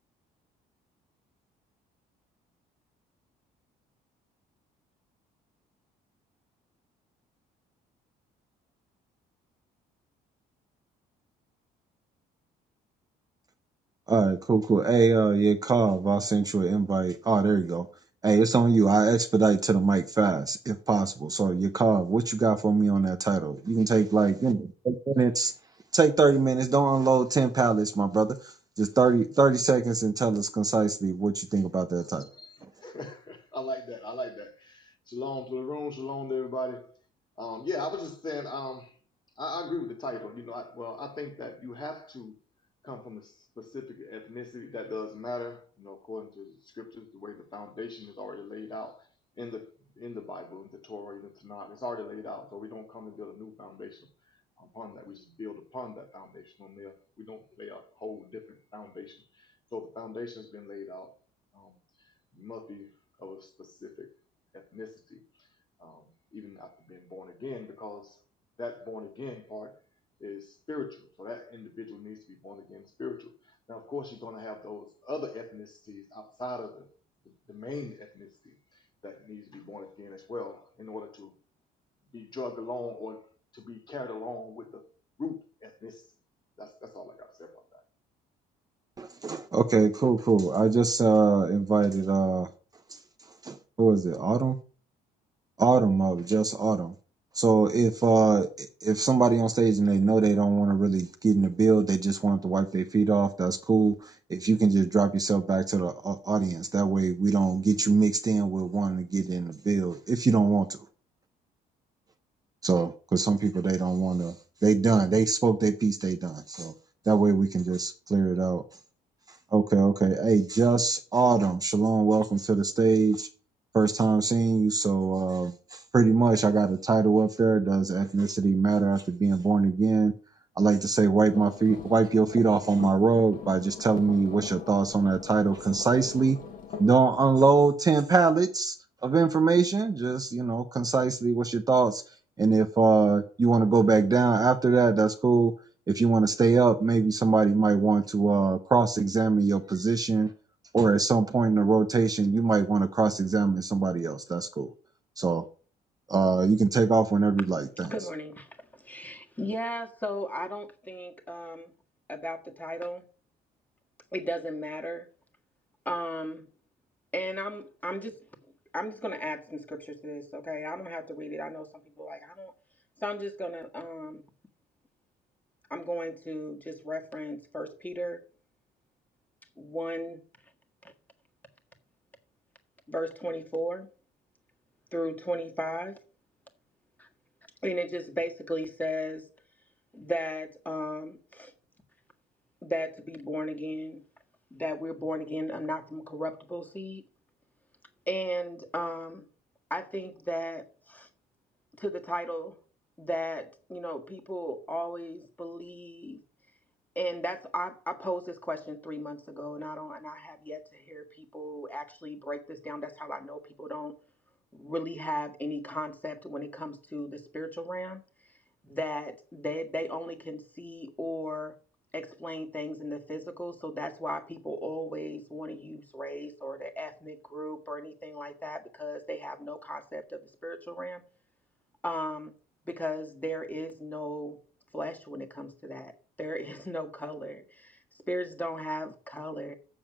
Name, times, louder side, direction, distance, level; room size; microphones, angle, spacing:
voice 1, 14.1-17.9 18.2-25.5 25.9-32.2 89.0-92.5 92.9-93.0 93.4-94.6 95.6-96.9 97.3-110.8 112.6-114.4 114.6-116.7 117.1-118.6 119.5-123.3 123.7-130.1 130.6-136.4 136.8-138.8 139.0-142.0 142.4-145.5 145.9-150.3 150.7-154.7 155.2-155.4 156.1-157.9, right 4 dB, 20° right, 0.6 m, -23 dB
voice 2, 32.0-37.0 37.4-39.0 39.4-42.4 42.8-49.1 49.4-49.7 50.0-54.1 54.6-61.2 61.5-61.8 62.3-62.9 63.2-64.1 64.5-65.2 65.8-68.2 68.6-69.8 70.2-76.9 77.5-81.3 82.1-83.3 83.5-84.9 85.2-86.1 86.6-87.8, left 3 dB, 25° left, 1.9 m, -40 dB
sound 1, 131.3-137.5, left 7 dB, 55° left, 1.6 m, -40 dB
voice 3, 157.8-161.7 162.1-163.0 164.1-165.1 165.8-166.5 167.1-168.2 168.7-172.5 173.0-174.2 175.7-178.2 179.6-180.2 180.8-180.9 182.9-183.9 184.9-186.0 187.0-187.1 187.6-189.3 189.9-191.5 192.6-194.0 194.5-197.0 198.1-199.3 199.7-201.1 201.8-202.6 203.0-206.2 206.9-213.9 214.5-218.4 218.6-221.5 221.9-231.0 231.8-232.3 232.6-234.4 234.7-235.9 236.2-239.6, equal, 10° left, 1.6 m, -36 dB
7.5 x 7.0 x 6.0 m
cardioid pair, 110°, 17 cm